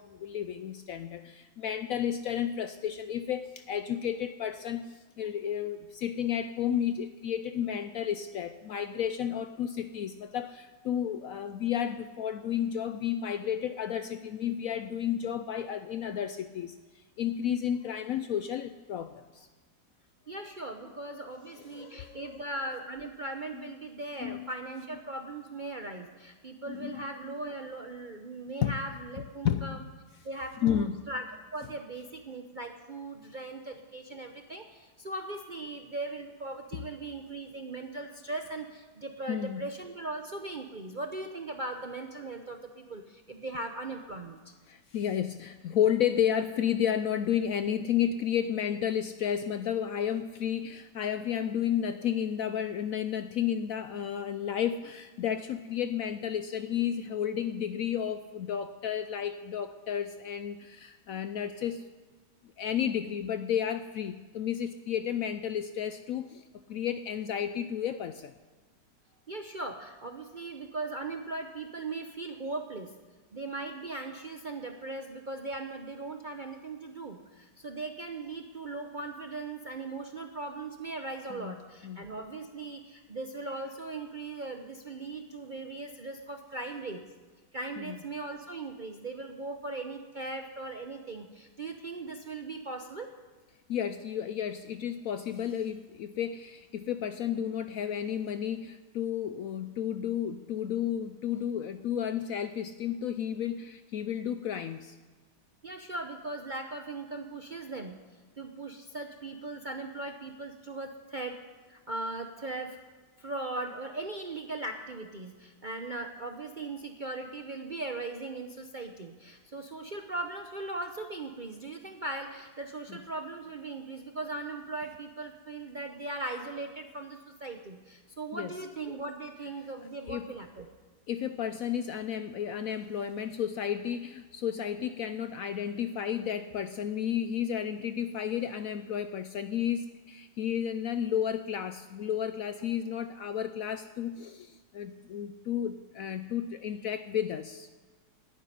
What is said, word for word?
living standard, mental stress and frustration. If a educated person uh, sitting at home, it, it created mental stress. Migration or to cities, matlab to uh, we are do- for doing job we migrated other cities, we, we are doing job by oth- in other cities. Increase in crime and social problems. Yeah, sure. Because obviously, if the unemployment will be there, financial problems may arise. People will have low, low may have less income. They have to struggle for their basic needs like food, rent, education, everything. So obviously, there will poverty will be increasing. Mental stress and dep- uh, Hmm. depression will also be increased. What do you think about the mental health of the people if they have unemployment? Yeah, yes. Whole day they are free, they are not doing anything. It create mental stress. Matlab, I am free, I am free, I am doing nothing in the world, n- nothing in the uh, life. That should create mental stress. He is holding degree of doctor, like doctors and uh, nurses, any degree, but they are free. So means it's create a mental stress to create anxiety to a person. Yeah, sure. Obviously, because unemployed people may feel hopeless. They might be anxious and depressed because they are not, they don't have anything to do. So they can lead to low confidence and emotional problems may arise a lot. And obviously, this will also increase. Uh, this will lead to various risk of crime rates. Crime rates may also increase. They will go for any theft or anything. Do you think this will be possible? Yes, you, yes, it is possible. If, if a if a person do not have any money to uh, to do to do to do uh, to earn self esteem, so he will he will do crimes. Yeah, sure, because lack of income pushes them to push such people's, unemployed people towards theft, uh, theft, fraud, or any illegal activities. And uh, obviously, insecurity will be arising in society. So, social problems will also be increased. Do you think, Payal, that social problems will be increased because unemployed people feel that they are isolated from the society? So, what do Yes. you think? What they think? Of they, if what will happen? if a person is unem- unemployment, society society cannot identify that person. He he is identified unemployed person. He is he is in a lower class lower class. He is not our class to uh, to uh, to interact with us.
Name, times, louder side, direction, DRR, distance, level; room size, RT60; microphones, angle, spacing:
voice 1, 0.0-16.8 17.2-19.5 21.7-22.4 24.2-24.5 26.7-27.0 28.6-28.7 29.4-29.8 30.6-31.0 39.3-39.6 44.7-61.8 62.6-66.4 66.7-68.3 81.3-81.6 81.8-82.0 87.8-88.0 93.7-105.0 122.9-123.0 128.3-128.5 130.1-130.3 131.1-147.7, left 9 dB, 70° left, 10 dB, 0.8 m, -32 dB
voice 2, 20.3-29.8 30.2-31.3 31.5-44.4 69.3-72.9 73.3-87.0 87.5-93.1 105.6-108.0 108.4-111.4 111.7-112.8 113.2-130.7, right 2 dB, 45° right, 4 dB, 0.6 m, -39 dB
11.0 x 9.2 x 9.9 m, 1.3 s
omnidirectional pair, 1.9 m